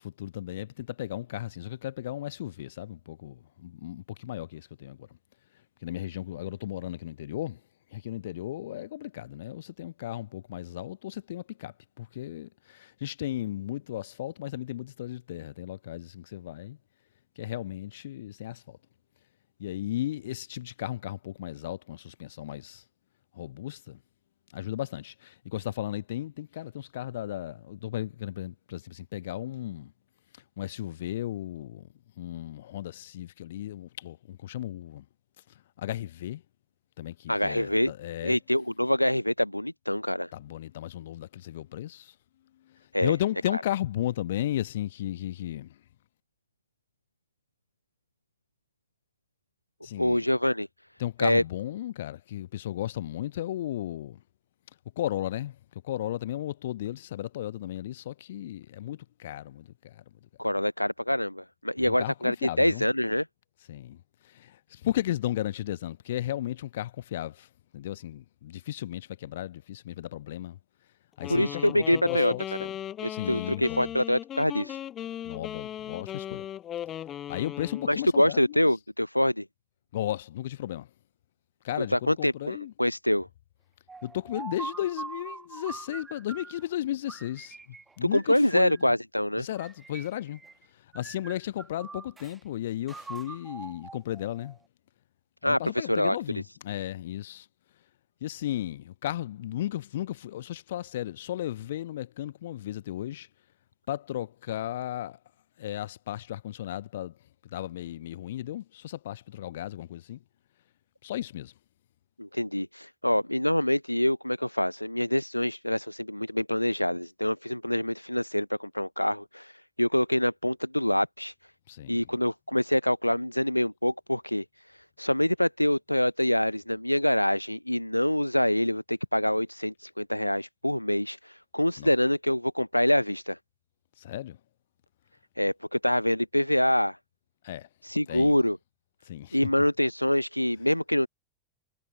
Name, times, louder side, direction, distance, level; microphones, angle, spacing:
voice 1, 0.0-5.1 5.8-7.6 7.9-16.8 17.4-18.8 19.6-22.8 23.3-24.0 24.5-29.9 30.6-31.9 32.2-35.1 35.8-36.4 37.0-38.4 40.3-42.1 42.6-45.8 49.8-50.2 51.0-54.2 54.9-60.3 61.8-62.9 63.7-70.6 71.2-72.8 73.1-73.9 75.2-76.4 77.3-78.7 79.9-80.9 81.6-82.7 84.0-88.9 89.4-90.4 90.7-94.6 95.4-97.5 98.2-103.3 103.9-105.2 105.6-107.2 107.4-110.2 111.0-111.5 121.7-122.1 131.8-131.9 134.0-134.4 137.4-137.7 138.1-138.4 139.0-139.5, left 13 dB, 60° left, 1.2 m, -35 dB
voice 2, 37.3-37.9 38.2-40.3 42.9-43.1 50.0-50.7 51.2-51.4 60.4-63.2 71.3-72.3 73.0-74.8 77.9-79.4 81.8-83.3 88.1-89.5 95.4-96.2 112.2-119.5 119.8-121.3 121.9-124.4 125.0-133.4 135.4-137.0 137.8-138.6 139.3-141.1, left 1 dB, 90° left, 0.6 m, -25 dB
sound 1, 71.2-78.0, left 11 dB, 30° left, 6.6 m, -37 dB
sound 2, 83.9-86.6 87.1-88.9 89.5-90.7 90.9-92.4 92.9-94.7, right 4 dB, 10° right, 2.2 m, -43 dB
figure-of-eight pair, 90°, 0 cm